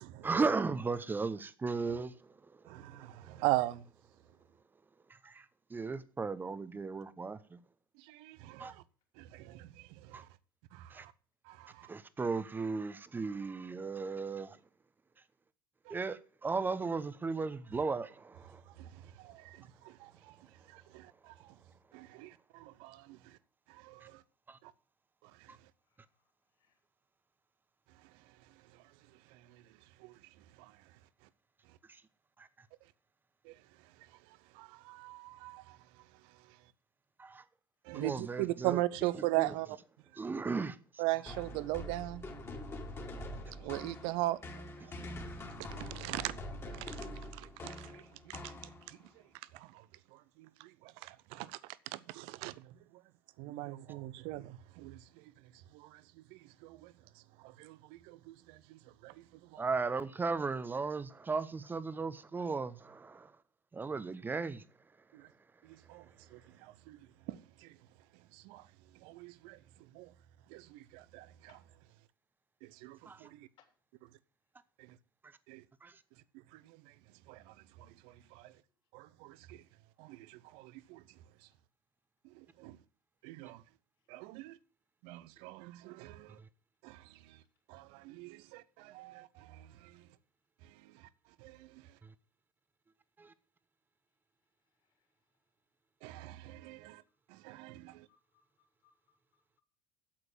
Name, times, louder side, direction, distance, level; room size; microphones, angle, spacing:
voice 1, 0.2-2.7 5.1-7.6 8.6-8.7 10.1-10.2 10.9-11.1 11.9-14.6 15.9-18.6 24.0-24.1 24.5-24.6 31.9-32.0 32.4-32.5 37.2-37.4 37.9-38.8 39.4-39.5 40.2-40.8 59.6-63.3 63.7-64.6 73.1-73.3 75.8-76.0 92.0-92.1 93.2-93.3, right 4 dB, 15° right, 0.8 m, -36 dB
voice 2, 2.7-3.9 8.0-8.8 9.2-10.3 10.7-11.1 11.5-11.9 15.9-16.0 18.7-21.5 21.9-23.4 23.7-24.2 24.6-24.7 25.2-25.5 28.0-28.1 28.7-28.8 29.3-29.6 30.0-30.2 30.6-30.8 33.4-33.6 34.0-36.6 37.8-39.8 41.0-42.2 43.5-45.1 45.6-46.4 46.7-47.1 47.3-48.6 48.9-49.0 49.5-49.9 50.1-53.0 53.4-56.9 57.4-59.6 65.1-65.3 65.6-67.0 67.3-67.8 68.3-68.7 69.0-70.1 70.5-71.5 72.6-73.5 74.8-75.0 75.5-75.6 76.5-76.9 77.3-78.5 78.9-79.6 80.0-81.0 82.2-82.8 83.2-83.6 84.1-84.6 85.0-86.4 86.8-87.4 87.7-90.1 90.6-91.1 91.4-91.9 96.0-97.0 97.3-98.1, right 18 dB, 55° right, 0.6 m, -41 dB
sound 1, 41.3-49.1, left 1 dB, 25° left, 2.3 m, -44 dB
voice 3, 97.8-99.6, left 9 dB, 45° left, 3.5 m, -72 dB
8.7 x 7.9 x 7.4 m
figure-of-eight pair, 70°, 11 cm